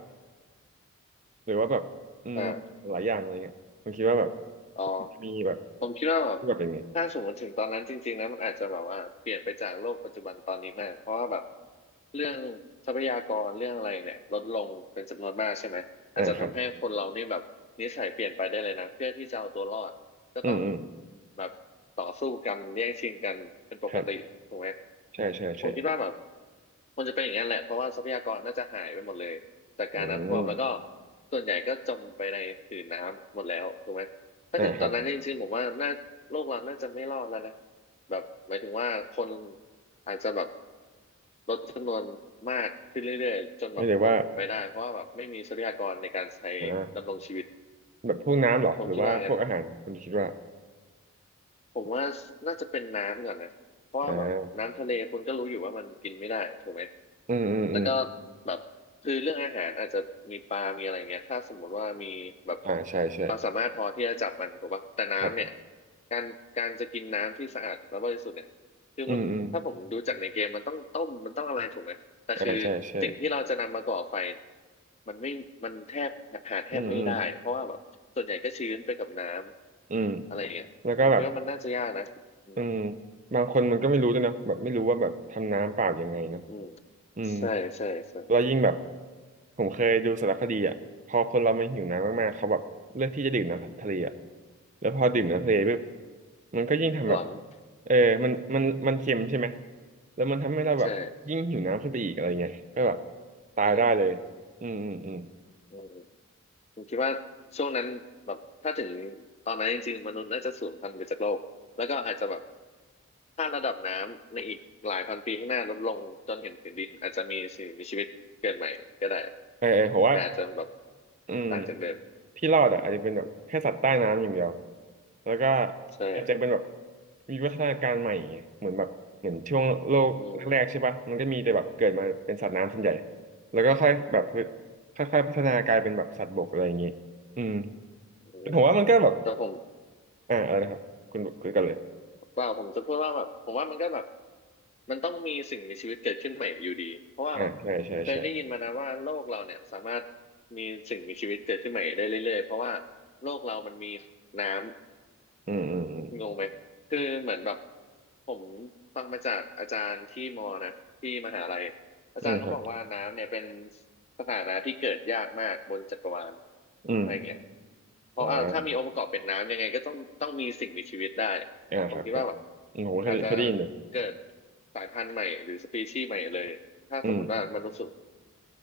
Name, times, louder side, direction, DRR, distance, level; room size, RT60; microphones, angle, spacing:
voice 1, 1.5-1.9 2.2-2.5 2.8-3.5 3.9-4.4 5.2-5.6 6.4-6.8 16.2-16.3 20.4-20.8 23.9-24.0 25.2-25.7 30.0-30.5 34.6-34.9 43.8-44.3 46.6-46.9 48.0-50.3 54.1-54.5 57.3-57.9 62.7-63.3 65.2-65.3 69.1-69.5 72.5-73.1 76.7-77.2 79.9-80.2 80.8-81.3 82.6-83.0 83.3-86.4 87.2-87.5 88.3-88.8 89.6-90.8 91.1-92.6 92.9-94.1 94.8-95.8 96.5-97.2 97.9-99.6 100.2-100.9 101.3-103.0 103.6-104.2 104.6-105.3 119.6-120.3 121.3-121.7 122.4-124.6 125.3-125.8 126.1-126.6 127.3-128.9 129.2-133.0 133.5-134.5 135.0-137.0 137.4-137.7 138.5-139.2 140.3-140.8 141.1-141.8 147.4-148.2 155.5-156.1 162.2-162.6 166.8-167.1 168.2-168.5 171.7-172.2 172.8-173.7 177.0-177.3, right 3 dB, 35° right, 13 dB, 0.6 m, -26 dB
voice 2, 4.8-5.1 5.8-6.4 6.9-11.4 12.1-12.6 12.8-15.9 16.2-17.4 17.8-19.9 20.3-20.8 21.4-21.6 22.0-24.8 25.6-26.2 27.0-29.4 29.8-30.8 31.3-34.1 34.5-36.0 36.3-37.5 38.1-39.6 40.1-40.5 41.5-47.5 48.8-49.4 51.7-53.5 53.9-54.3 54.5-56.9 57.7-58.1 58.4-58.6 59.0-62.6 63.3-65.5 66.1-68.5 69.0-72.0 72.3-72.7 73.0-74.4 75.1-77.8 78.2-79.5 80.3-80.7 81.2-82.1 82.5-82.6 86.5-86.8 87.3-88.3 97.1-97.4 100.8-101.1 103.6-103.9 105.7-106.0 106.8-107.3 107.5-111.4 111.8-112.4 113.4-114.6 114.8-118.1 118.4-119.3 120.1-120.7 121.5-122.0 126.0-126.3 130.2-130.6 134.1-134.3 138.3-138.6 139.3-139.6 142.4-144.1 144.9-147.5 147.9-150.0 150.5-152.8 153.2-154.1 154.3-154.7 156.1-156.5 156.9-157.6 158.3-160.7 161.0-161.7 162.2-163.7 164.3-166.4 167.0-167.4 168.2-171.5 171.9-172.4 173.1-173.5 173.9-174.2 174.7-176.6 176.9-177.9, left 3 dB, 30° left, 12 dB, 0.6 m, -32 dB
19.0 x 14.0 x 5.3 m, 1.4 s
head